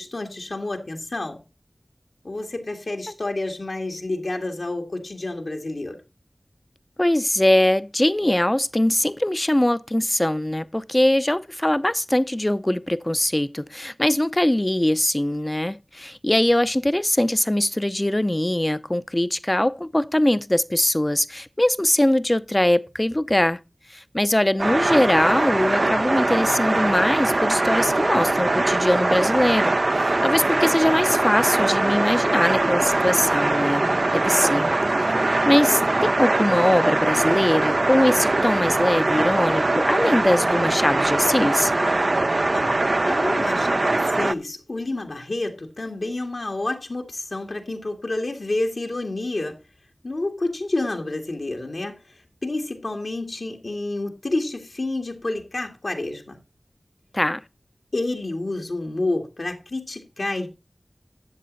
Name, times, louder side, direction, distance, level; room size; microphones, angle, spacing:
voice 1, 0.0-1.4 2.2-6.0 42.5-49.6 50.0-56.4 57.9-60.5, left 2 dB, 80° left, 2.0 m, -29 dB
voice 2, 7.0-23.6 23.9-34.7 35.2-41.7 57.1-57.4, left 1 dB, 25° left, 0.6 m, -22 dB
sound 1, 24.6-44.3, right 2 dB, 65° right, 0.5 m, -22 dB
12.0 x 7.3 x 3.9 m
wide cardioid pair, 40°, 0 cm